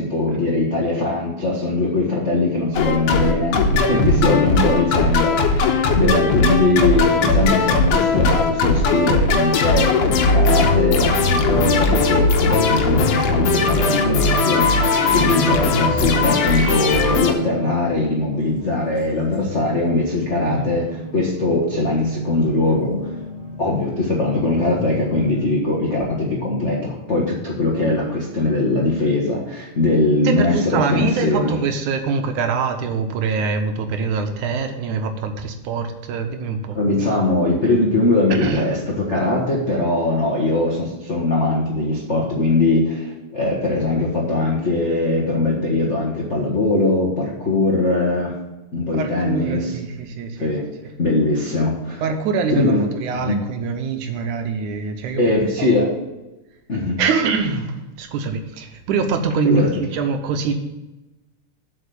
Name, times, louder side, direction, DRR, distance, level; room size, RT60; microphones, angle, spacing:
voice 1, 0.0-23.2 23.6-31.5 36.7-48.3 48.7-49.7 50.4-50.7 51.0-52.0 52.5-52.8 53.1-53.4 55.2-55.9 56.7-57.0 59.4-59.7, left 2 dB, 60° left, -3 dB, 0.7 m, -21 dB
sound 1, 2.7-17.3, left 3 dB, 75° left, 2.3 m, -18 dB
voice 2, 4.0-4.3 5.7-6.1 20.5-20.7 30.2-36.8 38.3-38.7 48.9-50.5 52.0-55.3 55.6-55.7 57.0-60.5, right 4 dB, 75° right, 6 dB, 2.2 m, -24 dB
sound 2, 15.6-25.5, left 2 dB, 25° right, 3.9 m, -35 dB
7.8 x 5.6 x 6.9 m, 1.0 s
omnidirectional pair, 3.7 m